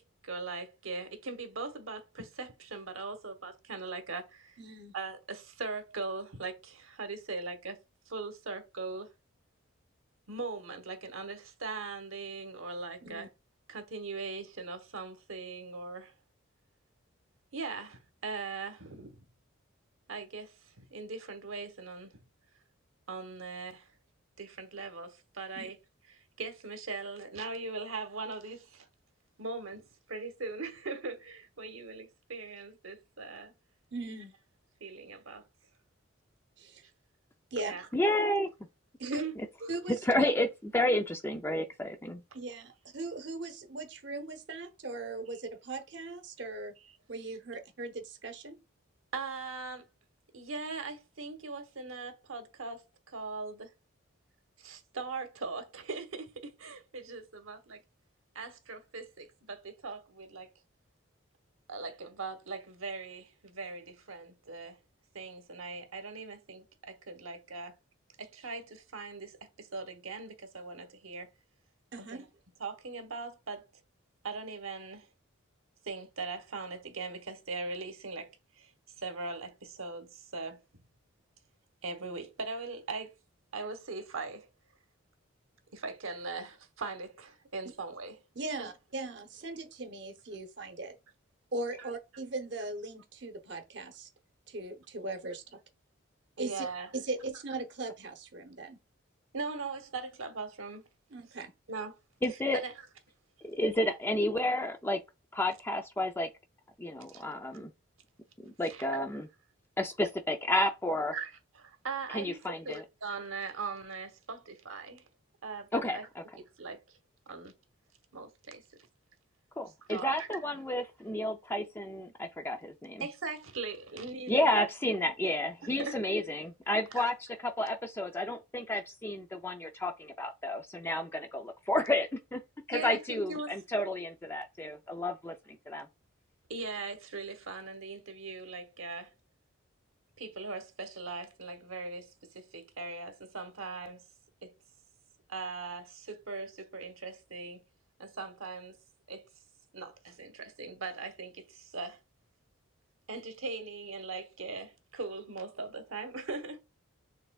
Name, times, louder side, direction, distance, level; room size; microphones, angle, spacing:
voice 1, 0.0-4.6 4.9-7.8 8.1-9.1 10.3-13.3 13.7-16.1 17.5-19.2 20.1-22.1 23.1-23.9 24.4-25.8 26.4-28.9 29.4-29.8 30.1-33.5 34.8-35.4 37.6-37.9 39.0-39.3 39.6-39.7 49.1-49.8 50.3-52.8 53.1-53.7 54.6-57.8 58.3-60.5 61.7-64.8 65.1-67.7 68.2-71.3 72.1-72.3 72.6-73.7 74.2-75.1 75.8-78.3 78.6-78.7 79.0-80.6 81.8-83.1 83.5-84.5 85.7-88.2 88.6-88.7 91.8-91.9 96.4-96.9 99.3-100.8 101.7-102.0 102.5-102.7 107.1-107.2 108.7-108.8 111.1-111.3 111.6-115.0 115.4-116.1 116.4-116.8 117.3-117.5 118.1-118.6 119.9-120.4 123.0-124.6 125.1-125.2 125.8-125.9 126.9-127.1 132.7-133.6 136.5-139.1 140.2-144.0 144.4-144.5 145.3-147.6 148.0-148.8 149.1-149.2 149.7-152.0 153.1-156.6, right 4 dB, 80° right, 1.0 m, -40 dB
voice 2, 4.6-4.9 13.0-13.3 25.6-25.7 33.9-34.3 36.6-36.8 37.5-37.8 39.0-39.2 39.7-40.3 42.3-46.7 47.1-48.6 71.9-72.2 88.4-91.0 91.5-94.1 94.5-95.4 96.4-96.7 96.9-98.8 101.1-101.5, right 2 dB, 55° right, 0.8 m, -39 dB
voice 3, 37.9-38.5 40.0-42.2 102.2-102.6 103.4-105.0 105.3-106.3 106.8-107.7 108.4-109.3 109.8-111.1 112.1-112.8 115.7-116.2 119.6-123.1 124.3-127.1 127.4-132.4 132.7-135.4 135.7-135.9, left 1 dB, 10° left, 0.3 m, -31 dB
6.6 x 3.3 x 2.3 m
head